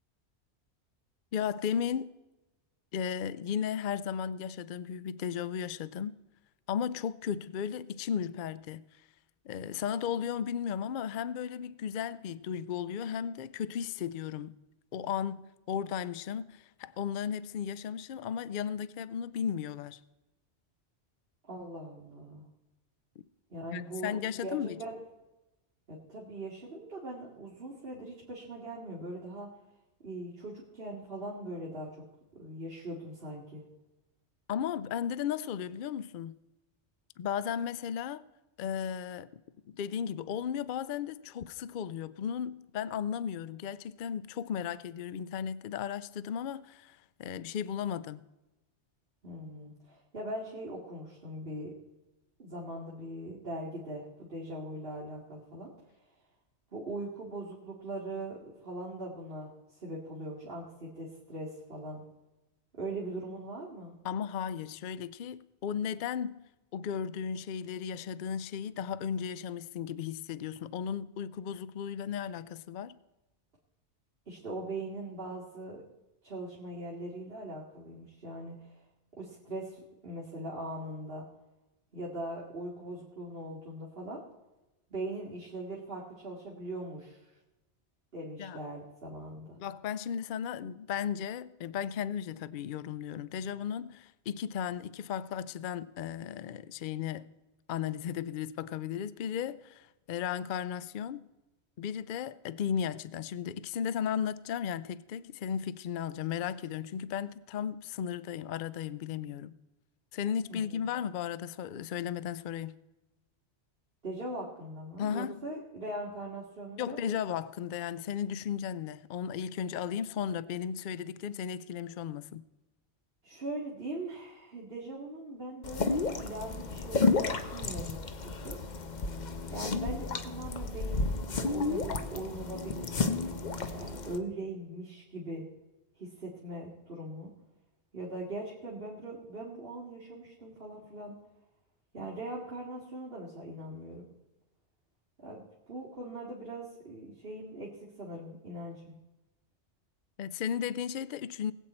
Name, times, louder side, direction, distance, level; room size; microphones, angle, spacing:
voice 1, 1.3-2.1 2.9-6.2 6.7-8.8 9.4-14.5 14.9-20.0 23.2-23.3 23.7-24.8 34.5-36.3 37.2-38.2 38.6-39.3 39.7-48.2 64.0-66.4 66.7-73.0 88.4-88.6 89.6-97.3 97.7-101.3 101.8-109.5 110.1-112.8 115.0-115.5 116.8-122.4 150.2-151.5, left 8 dB, 60° left, 0.6 m, -35 dB
voice 2, 21.5-22.4 23.5-24.9 25.9-29.5 30.0-32.0 32.3-33.6 49.2-51.7 52.4-55.7 56.7-62.0 62.7-64.0 74.3-75.8 76.2-78.8 79.2-81.3 81.9-84.2 84.9-87.3 88.1-89.6 110.5-110.9 114.0-117.0 123.2-128.6 129.5-133.0 133.7-135.4 136.0-137.3 137.9-141.2 141.9-144.1 145.2-145.4 145.7-148.9, right 1 dB, 55° right, 2.4 m, -41 dB
sound 1, 125.6-134.2, left 4 dB, 45° left, 0.9 m, -32 dB
20.5 x 8.2 x 4.3 m
omnidirectional pair, 1.2 m